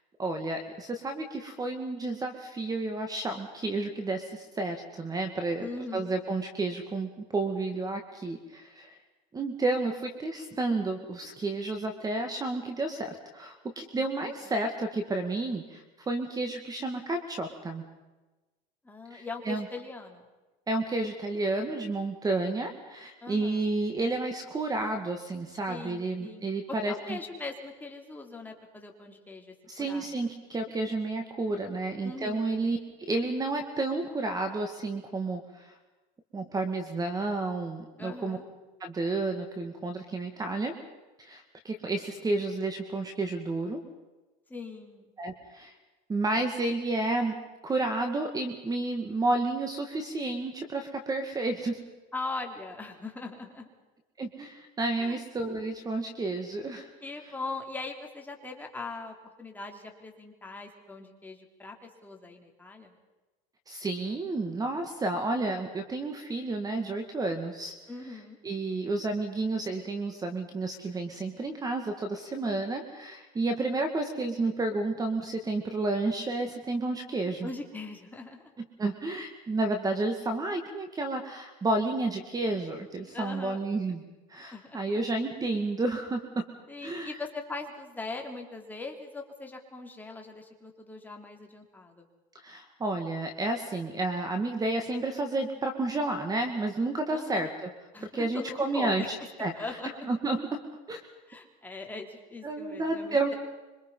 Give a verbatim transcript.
Olha, você sabe que foi um desafio eu achar um queijo que desse certo, né, pra pra Uhum. fazer pão de queijo com polvilho aqui. Então eu fui testando os queijos até achar um que deu certo. O que deu mais certo aqui pra mim foi um queijo que chama caciota. Ah, e é um É queijo um italiano? é um queijo italiano de montanha, Aham. e ele é mais curado, assim, sabe, Sim, ele sim. ele Porque é o parece queijo mesmo que eles usam, né, pra fazer o pão de queijo, esse Sim, curado. sim, que é o queijo meia cura, né, então Uhum. ele ele não é tão curado, assim, como o parmesão ou como Aham. o grana-padano que eu encontro aqui na Itália, porque esses queijos deixam o pão de queijo duro. Sim. Né, mas ele é curado e me molinho o suficiente pra ficar perfeito. Olha. Na minha mistura ali de pão de queijo. Que bom. E aí você já teve a oportunidade de apresentar esse pão de queijo pra pessoas aí na Itália? Sim, nossa, olha, eu tenho um filho, né, de oito anos, Uhum. e os amiguinhos ele tem uns amiguinhos que vêm sempre em casa toda semana, e a primeira coisa que eles me perguntam se tem para o lanche é se tem pão de queijo. Pão de queijo. Na verdade eles falam: "Ai, tem aquela bolinha de queijo?", que eles falam Aham. bolinha. Aí eu já entendo. Sim. E você faz do zero muitas vezes ou você já congela, já deixa aquilo tudo já mais adiantado? Olha, é assim, a a minha ideia é sempre fazer pra congelar, né, mas nunca dá Aham. certo, porque a Todo gente mundo come come. antes. É. É, é difícil Não mesmo, dá é muito tempo.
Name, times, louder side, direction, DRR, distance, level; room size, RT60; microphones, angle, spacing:
voice 1, 0.2-9.0 9.3-17.8 19.1-19.7 20.7-27.2 29.7-32.8 33.1-35.7 36.3-38.4 38.8-40.7 41.2-43.8 45.2-45.7 46.1-47.3 47.6-51.8 54.2-56.9 63.7-67.7 68.1-77.5 78.6-84.0 84.3-86.4 86.8-87.2 92.3-97.7 98.0-100.6 100.9-101.0 102.4-103.3, right 2 dB, 20° right, 6 dB, 2.1 m, -31 dB
voice 2, 5.6-6.1 14.0-14.6 18.8-20.3 23.2-23.7 25.7-30.1 32.0-32.4 38.0-38.4 44.5-45.1 52.1-53.7 55.0-55.2 57.0-63.0 67.9-68.4 77.4-78.5 83.1-83.6 84.5-84.8 86.7-92.1 97.1-97.5 97.9-99.1 99.5-99.9 101.3-103.3, left 3 dB, 10° left, 2 dB, 3.4 m, -40 dB
26.0 x 25.0 x 5.6 m, 1.1 s
cardioid pair, 140°, 20 cm